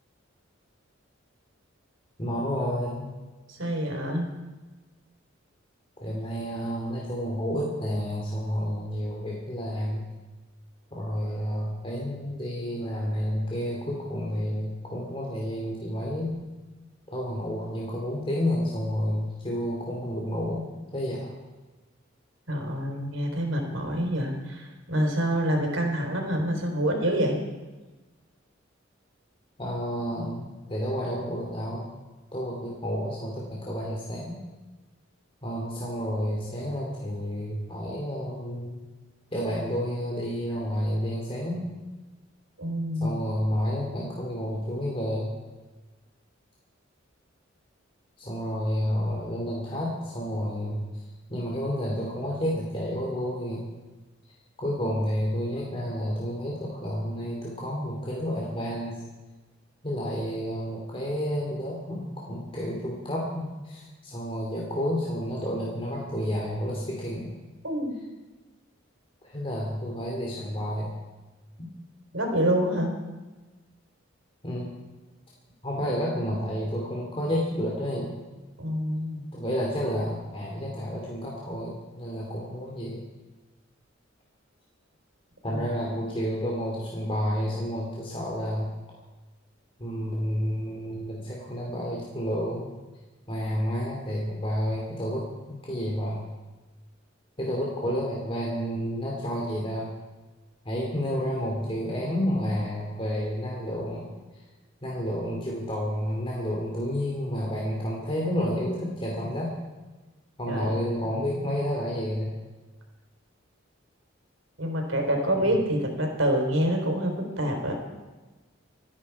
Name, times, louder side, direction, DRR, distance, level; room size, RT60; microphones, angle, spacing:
voice 1, 2.2-3.1 6.0-10.0 10.9-16.4 17.1-21.3 29.6-31.9 32.3-34.4 35.4-38.8 39.3-41.6 43.0-45.3 48.2-50.8 51.3-53.7 54.6-58.9 59.8-67.4 69.2-70.9 74.4-74.7 75.6-78.1 79.3-83.0 85.4-88.7 89.8-92.7 93.3-96.2 97.4-99.9 100.6-104.1 104.3-104.4 104.8-109.5 110.4-112.3 115.4-115.6, equal, 25° left, -3 dB, 2.8 m, -30 dB
voice 2, 3.5-4.3 22.5-27.4 42.6-43.2 67.6-67.9 72.1-72.9 75.8-75.9 78.6-79.2 85.5-85.6 110.5-110.7 111.1-111.2 114.6-117.8, equal, 80° right, 2 dB, 3.9 m, -27 dB
26.0 x 9.8 x 4.8 m, 1.2 s
head